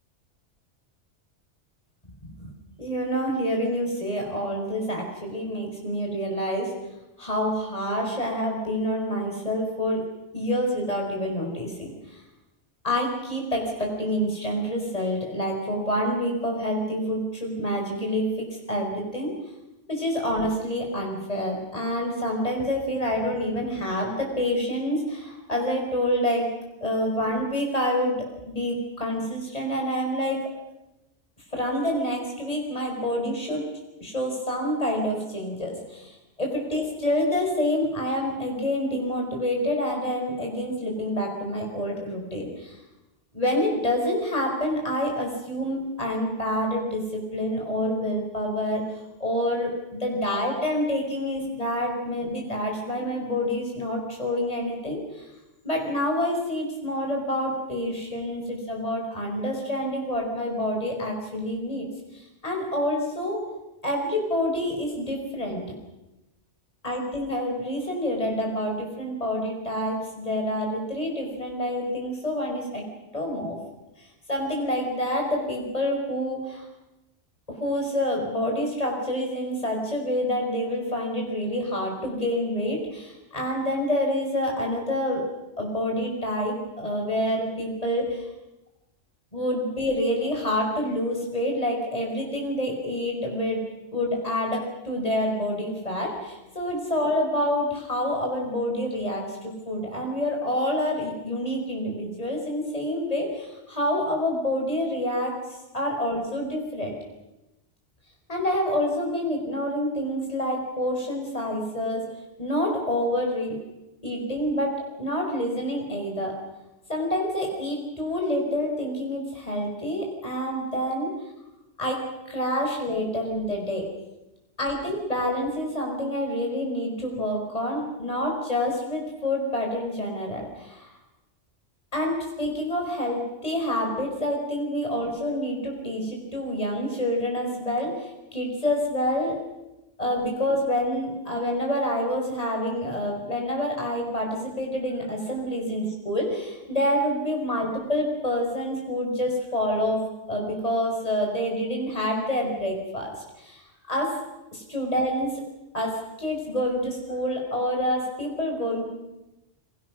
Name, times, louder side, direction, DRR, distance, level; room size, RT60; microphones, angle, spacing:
voice 1, 2.2-6.7 7.2-10.0 10.3-12.2 12.8-19.3 19.9-26.5 26.8-28.2 28.5-30.5 31.5-33.6 34.0-42.8 43.3-48.8 49.2-55.2 55.6-61.9 62.4-63.4 63.8-65.7 66.8-72.8 73.1-73.6 74.0-76.7 77.5-85.3 85.6-88.3 89.3-93.6 93.9-105.3 105.7-106.9 108.3-112.0 112.4-113.6 114.0-116.3 116.9-121.1 121.8-123.9 124.6-130.9 131.9-139.4 140.0-153.6 153.9-154.1 154.5-155.3 155.7-158.8, equal, 30° left, 1 dB, 5.2 m, -27 dB
29.0 x 23.0 x 6.2 m, 0.98 s
omnidirectional pair, 1.3 m